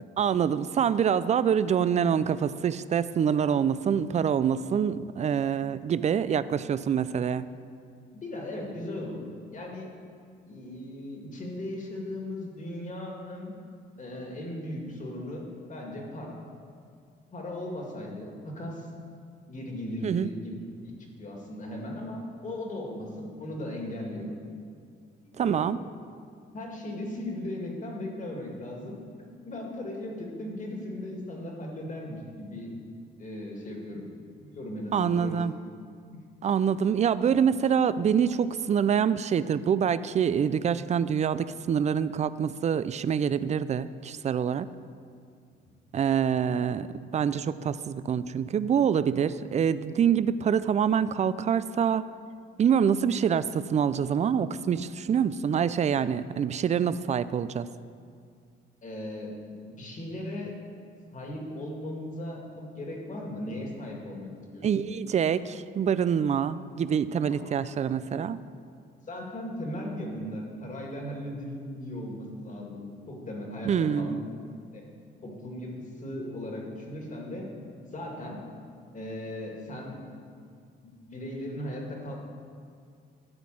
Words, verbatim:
Anladım. Sen biraz daha böyle John Lennon kafası işte sınırlar olmasın, para olmasın eee, gibi yaklaşıyorsun meseleye. Biraz evet güzel olur. Yani e, içinde yaşadığımız dünyanın e, en büyük sorunu bence para. Para olmasaydı takas geri Hı hı. gelirdi gibi çıkıyor aslında hemen ama o, o da olmasın. Onu da engelliyorum. Tamam. Her şeyi de silgi değnekten beklememek lazım. Ben parayı yok ettim, gerisini de insanlar halledermiş gibi e, şey yapıyorum. Biliyorum en azından öyle. Anladım. Anladım. Ya böyle mesela beni çok sınırlayan bir şeydir bu. Belki e, gerçekten dünyadaki sınırların kalkması işime gelebilir de kişisel olarak. Eee, bence çok tatsız bir konu çünkü. Bu olabilir. Eee, dediğin gibi para tamamen kalkarsa bilmiyorum nasıl bir şeyler satın alacağız ama o kısmı hiç düşünüyor musun? Hayır şey yani hani bir şeylere nasıl sahip olacağız? E, Bir şeylere sahip olmamıza çok gerek var mı? Neye sahip olmak E, istiyorsun? yiyecek, barınma gibi temel ihtiyaçlara mesela. Zaten temel ya bunlar. Parayla hallediliyor olması lazım. Çok temel hayatta kalmak Hmm. için de. Toplum yapısı olarak düşünürsen de zaten e, sen bireylerin hayatta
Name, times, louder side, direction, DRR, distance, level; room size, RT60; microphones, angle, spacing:
voice 1, 0.2-7.5 20.0-20.3 25.4-25.8 34.9-35.5 36.4-44.7 45.9-46.9 47.1-52.1 52.6-57.7 64.6-68.4 73.6-74.2, right 8 dB, 35° right, 15 dB, 0.4 m, -26 dB
voice 2, 8.2-9.2 9.5-9.9 10.4-13.5 14.0-16.4 17.3-18.9 19.5-20.6 20.8-20.9 21.2-24.4 25.2-25.7 26.5-29.0 29.4-32.7 33.2-34.1 34.4-35.4 36.1-36.2 58.8-60.5 61.1-64.7 67.3-67.5 69.1-74.2 74.7-74.8 75.2-77.5 77.9-78.4 78.9-80.0 81.1-82.2, left 1 dB, 40° left, -1 dB, 2.1 m, -37 dB
12.0 x 4.1 x 7.5 m, 2.2 s
cardioid pair, 90°, 20 cm